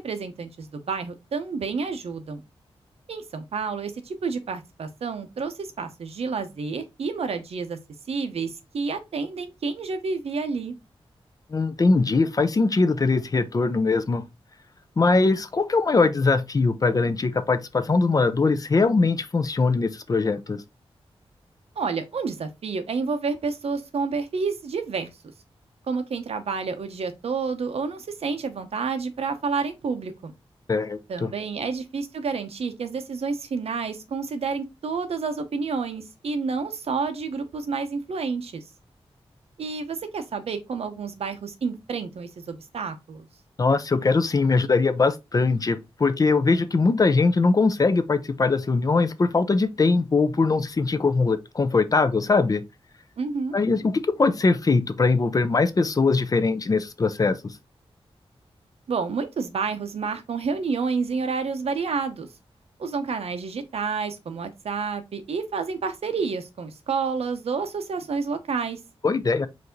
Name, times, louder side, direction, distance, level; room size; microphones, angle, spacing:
voice 1, 0.0-2.4 3.1-7.8 8.1-10.7 21.8-25.1 25.9-30.3 31.1-38.6 39.6-43.3 53.2-53.5 58.9-62.3 62.8-68.8, right 5 dB, 85° right, 0.8 m, -29 dB
voice 2, 11.5-14.2 15.0-20.6 30.7-31.3 43.6-52.6 53.5-57.5 69.0-69.5, left 3 dB, 35° left, 0.5 m, -21 dB
4.7 x 2.7 x 3.7 m
wide cardioid pair, 110°, 10 cm